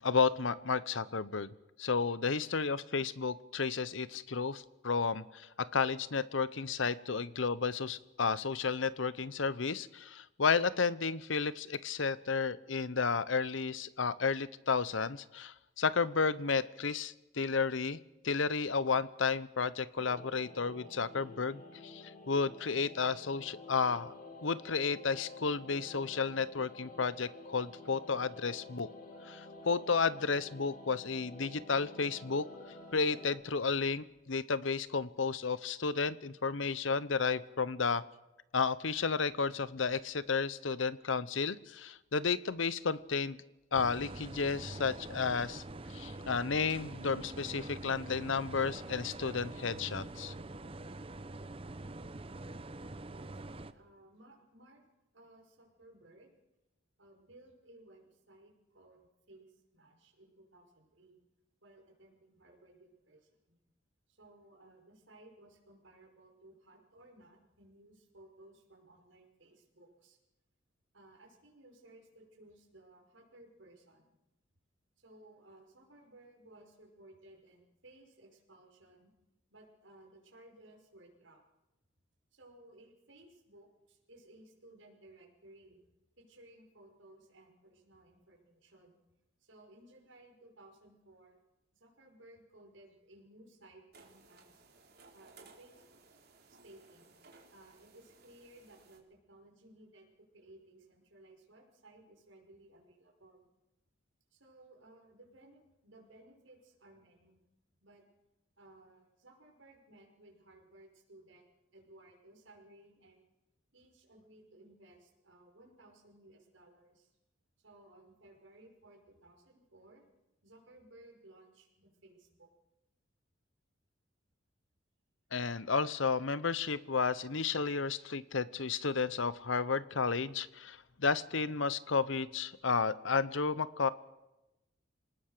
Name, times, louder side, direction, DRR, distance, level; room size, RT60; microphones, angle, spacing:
voice 1, 0.0-1.5 1.8-24.1 24.4-28.9 29.2-32.5 32.9-38.0 38.5-43.4 43.7-45.6 45.9-50.3 125.3-133.9, left 5 dB, 75° left, 17 dB, 0.8 m, -32 dB
sound 1, 20.0-33.4, left 2 dB, 40° left, 3.0 m, -50 dB
sound 2, 43.7-53.7, right 2 dB, 30° right, 0.8 m, -45 dB
voice 2, 53.0-54.8 55.1-56.4 57.0-61.2 61.6-63.6 64.1-70.2 70.9-74.1 75.0-79.1 79.5-81.4 82.3-85.8 86.2-89.0 89.4-91.4 91.7-94.7 95.1-96.0 96.5-97.1 97.5-103.5 104.3-107.4 107.8-108.0 108.6-111.5 111.7-113.2 113.7-117.1 117.6-120.0 120.4-122.5, right 1 dB, 80° right, 2 dB, 5.9 m, -59 dB
sound 3, 93.9-99.0, right 3 dB, 55° right, 3.9 m, -60 dB
27.0 x 19.0 x 6.8 m, 0.99 s
head